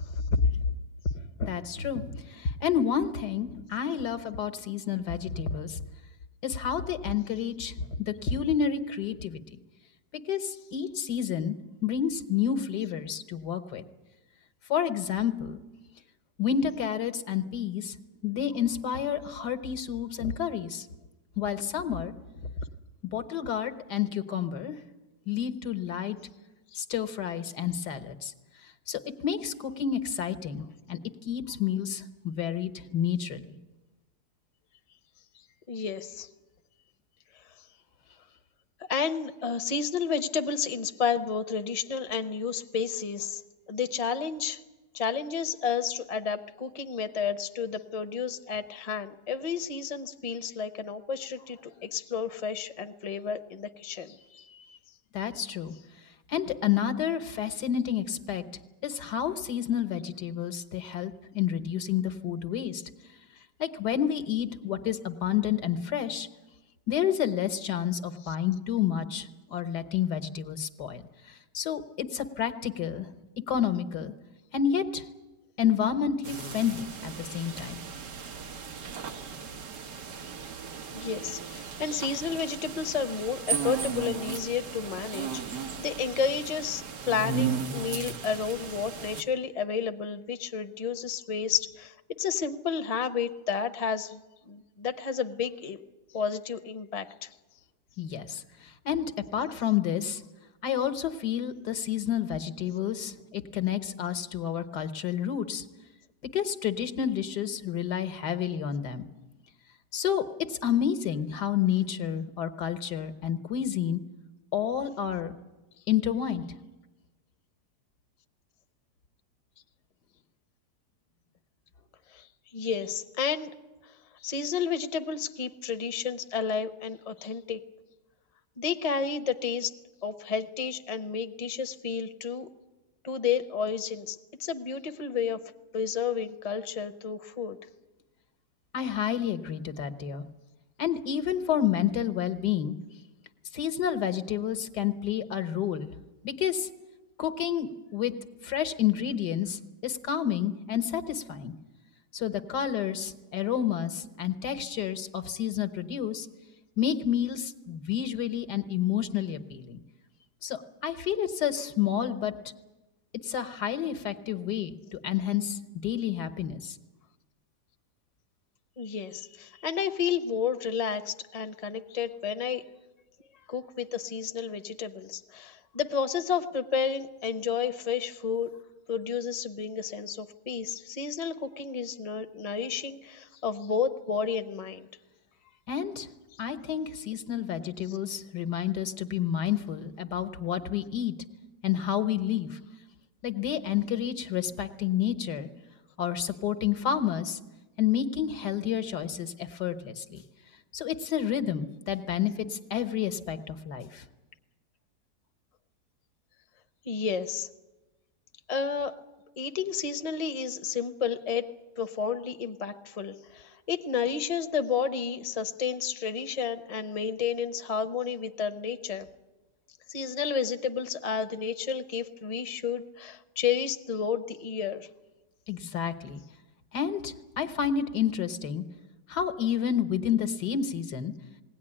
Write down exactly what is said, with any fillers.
That's true. And one thing I love about seasonal vegetables is how they encourage the culinary creativity because each season brings new flavors to work with. For example, winter carrots and peas they inspire hearty soups and curries, while summer bottle gourd and cucumber lead to light stir fries and salads. So it makes cooking exciting and it keeps meals varied naturally. Yes. And uh, seasonal vegetables inspire both traditional and new species. They challenge challenges us to adapt cooking methods to the produce at hand. Every season feels like an opportunity to explore fresh and flavor in the kitchen. That's true. And another fascinating aspect is how seasonal vegetables they help in reducing the food waste. Like when we eat what is abundant and fresh, there is a less chance of buying too much or letting vegetables spoil. So it's a practical, economical, and yet environmentally friendly at the same time. Yes, and seasonal vegetables are more affordable and easier to manage. They encourage us planning meal around what naturally available, which reduces waste. It's a simple habit that has that has a big i- positive impact. Yes. And apart from this, I also feel the seasonal vegetables it connects us to our cultural roots because traditional dishes rely heavily on them. So it's amazing how nature or culture and cuisine all are intertwined. Yes, and seasonal vegetables keep traditions alive and authentic. They carry the taste of heritage and make dishes feel true to their origins. It's a beautiful way of preserving culture through food. I highly agree to that, dear. And even for mental well being, seasonal vegetables can play a role because cooking with fresh ingredients is calming and satisfying. So, the colors, aromas, and textures of seasonal produce make meals visually and emotionally appealing. So, I feel it's a small but it's a highly effective way to enhance daily happiness. Yes, and I feel more relaxed and connected when I cook with the seasonal vegetables. The process of preparing enjoy fresh food produces to bring a sense of peace. Seasonal cooking is nour- nourishing of both body and mind. And I think seasonal vegetables remind us to be mindful about what we eat and how we live. Like they encourage respecting nature or supporting farmers and making healthier choices effortlessly. So it's a rhythm that benefits every aspect of life. Yes, uh, eating seasonally is simple yet profoundly impactful. It nourishes the body, sustains tradition, and maintains harmony with our nature. Seasonal vegetables are the natural gift we should cherish throughout the year. Exactly. And I find it interesting how, even within the same season,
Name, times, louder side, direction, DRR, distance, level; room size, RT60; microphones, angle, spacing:
voice 1, 1.2-5.8 6.4-9.6 10.1-11.6 11.8-13.8 14.7-15.6 16.4-17.9 18.2-20.9 21.4-22.1 23.1-24.7 25.3-26.2 26.7-28.3 28.9-31.0 31.3-33.5 54.6-54.7 55.1-55.7 56.3-58.4 58.8-62.8 63.6-66.3 66.9-71.0 71.5-73.1 73.5-74.1 74.5-75.0 75.6-77.8 98.0-98.4 98.8-100.2 100.6-105.6 106.3-109.0 109.9-114.0 114.5-115.4 115.9-116.6 138.7-140.3 140.8-142.7 143.5-145.9 146.2-146.7 147.2-148.1 148.4-151.5 152.1-156.3 156.8-159.8 160.4-162.3 163.2-166.7 185.7-186.1 186.4-191.1 191.6-192.6 193.2-195.5 196.0-197.4 197.8-200.2 200.7-204.0 225.5-226.2 226.7-228.6 229.1-231.1, left 9 dB, 80° left, 9 dB, 1.7 m, -29 dB
voice 2, 35.7-36.3 38.9-43.4 43.7-44.6 44.9-54.4 68.3-68.4 80.9-95.8 96.1-97.3 122.1-123.5 123.8-127.6 128.6-129.7 130.0-132.5 133.0-135.4 135.7-137.6 168.8-172.6 173.5-178.5 178.9-184.9 187.9-188.0 206.8-207.5 208.5-208.9 209.4-211.5 211.8-219.1 219.9-224.9, left 6 dB, 35° left, 8 dB, 0.7 m, -31 dB
sound 1, 76.2-89.2, right 6 dB, 90° right, 1.9 m, -36 dB
20.5 x 17.0 x 9.9 m, 1.1 s
omnidirectional pair, 1.8 m